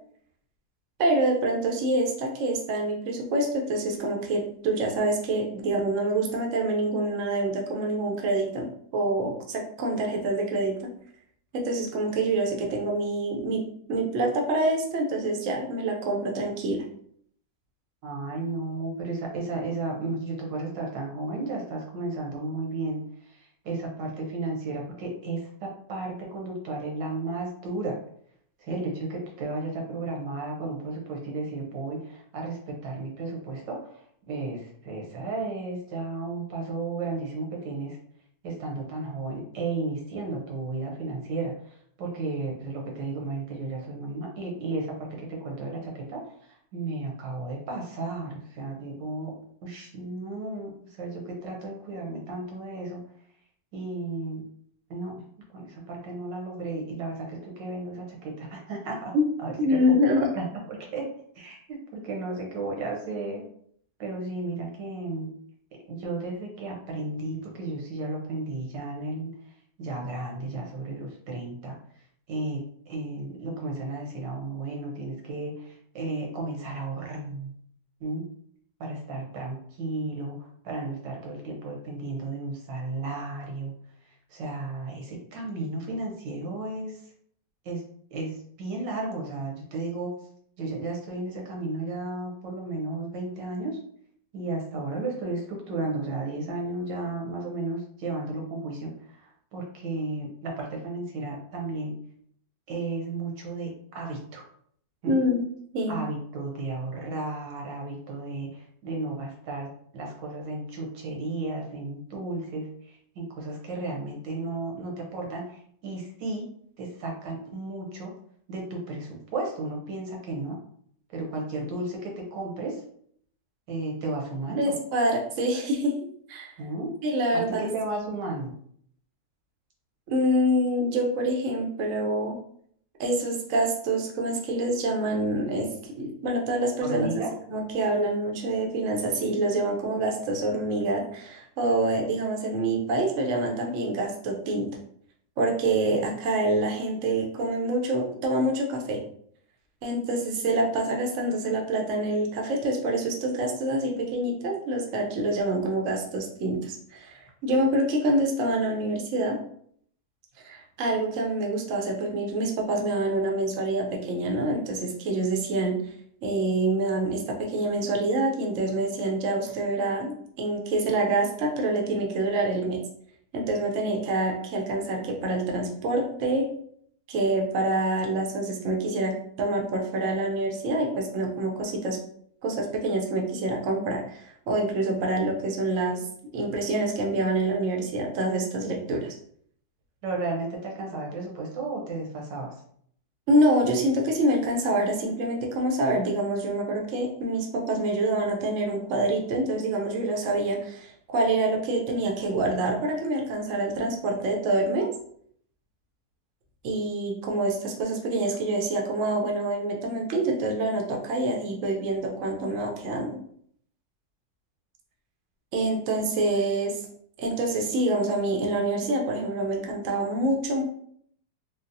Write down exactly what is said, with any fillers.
Pero de pronto sí esta que está en mi presupuesto, entonces como que tú ya sabes que, digamos, no me gusta meterme en ninguna deuda como ningún crédito o sa- con tarjetas de crédito. Entonces como que yo ya sé que tengo mi, mi, mi plata para esto, entonces ya me la compro tranquila. Ay, no, pero esa, esa, esa, mm, yo tú por estar tan joven, ya estás comenzando muy bien esa parte financiera, porque esta parte conductual es la más dura. ¿Sí? El hecho de que tú te vayas ya programada con un presupuesto y decir voy a respetar mi presupuesto, es, esa es ya un paso grandísimo que tienes estando tan joven e iniciando tu vida financiera. Porque pues, lo que te digo, imagínate, yo ya soy mamá y, y esa parte que te cuento de la chaqueta me acabo de pasar. O sea, digo, "Ush, no, o sea, yo que trato de cuidarme tanto de eso y no, con esa parte no la logré y la verdad que estoy que vendo esa chaqueta. A ver si recupero la No. plata porque, porque no sé qué voy a hacer. Pero sí, mira que mm, eh, yo desde que aprendí, porque yo sí ya lo aprendí ya en el, ya grande, ya sobre los treinta eh, eh, lo comienzan a decir a uno, bueno, tienes que eh, comenzar a ahorrar. ¿M? Para estar tranquilo, para no estar todo el tiempo dependiendo de un salario. O sea, ese camino financiero es, es, es bien largo. O sea, yo te digo, yo ya, ya estoy en ese camino ya por lo menos veinte años y hasta ahora lo estoy estructurando. O sea, diez años ya más o menos llevándolo con juicio, porque la parte financiera también es mucho de hábito. ¿M? Mm, sí. Hábito de ahorrar, hábito de, de no gastar las cosas en chucherías, en dulces, en cosas que realmente no, no te aportan y sí te sacan mucho de tu presupuesto. Uno piensa que no, pero cualquier dulce que te compres eh, te va sumando. Es padre, sí. ¿M? Sí, la ¿A ti qué verdad, te va sí. sumando? Mm, yo, por ejemplo, esos gastos, ¿cómo es que les llaman? Es que, bueno, todas las personas así ¿Hormigas? como que hablan mucho de finanzas y los llaman como gastos hormigas o eh, digamos en mi país lo llaman también gasto tinto, porque acá la gente come mucho, toma mucho café. Entonces se la pasa gastándose la plata en el café, entonces por eso estos gastos así pequeñitos los, ga- los llaman como gastos tintos. Yo me acuerdo que cuando estaba en la universidad, algo que a mí me gustaba hacer, pues mis, mis papás me daban una mensualidad pequeña, ¿no? Entonces que ellos decían, eh, me dan esta pequeña mensualidad y entonces me decían, ya usted verá en qué se la gasta, pero le tiene que durar el mes. Entonces me tenía que, a- que alcanzar que para el transporte, que para las onces que me quisiera tomar por fuera de la universidad y pues no como cositas, cosas pequeñas que me quisiera comprar o incluso para lo que son las impresiones que enviaban en la universidad, todas estas lecturas. ¿Pero realmente te alcanzaba el presupuesto o te desfasabas? No, yo siento que sí me alcanzaba, era simplemente como saber, digamos, yo me acuerdo que mis papás me ayudaban a tener un cuadrito, entonces, digamos, yo ya sabía cuál era lo que tenía que guardar para que me alcanzara el transporte de todo el mes y como estas cosas pequeñas que yo decía, como, ah, bueno, hoy me tomé un tinto, entonces lo anoto acá y ahí voy viendo cuánto me va quedando. Entonces, entonces sí, digamos, a mí en la universidad, por ejemplo, me encantaba mucho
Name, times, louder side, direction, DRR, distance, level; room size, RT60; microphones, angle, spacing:
voice 1, 1.0-10.8 11.5-13.6 13.9-16.8 59.1-59.2 59.6-60.3 105.1-105.4 105.7-106.0 124.6-125.9 126.3-126.5 127.0-127.7 130.1-132.3 133.0-137.1 137.5-144.7 145.4-149.0 149.8-159.4 160.4-165.8 166.2-172.8 173.3-176.5 177.1-182.0 182.4-186.0 186.3-189.1 193.3-204.9 206.6-213.1 215.5-216.8 217.2-220.6, right 1 dB, 65° right, 0 dB, 0.8 m, -26 dB
voice 2, 18.0-23.0 23.6-28.0 28.6-33.8 34.3-38.0 38.4-41.5 42.0-46.2 46.7-49.3 49.6-50.7 51.0-53.0 53.7-54.4 54.9-55.1 55.5-59.1 59.4-59.8 60.3-61.0 61.4-63.4 64.0-65.3 65.9-69.3 69.8-71.8 72.3-72.6 72.9-77.5 78.0-78.2 78.8-80.4 80.6-83.7 84.3-87.0 87.6-87.8 88.1-90.1 90.6-93.8 94.3-98.9 99.5-101.9 102.7-104.4 105.0-105.2 105.9-109.7 109.9-116.4 116.8-118.1 118.5-120.6 121.1-122.8 123.7-124.7 126.6-126.9 127.3-128.5 136.8-137.3 190.0-192.5, right 2 dB, 80° right, 0 dB, 1.5 m, -33 dB
3.8 x 2.0 x 2.6 m, 0.63 s
omnidirectional pair, 1.9 m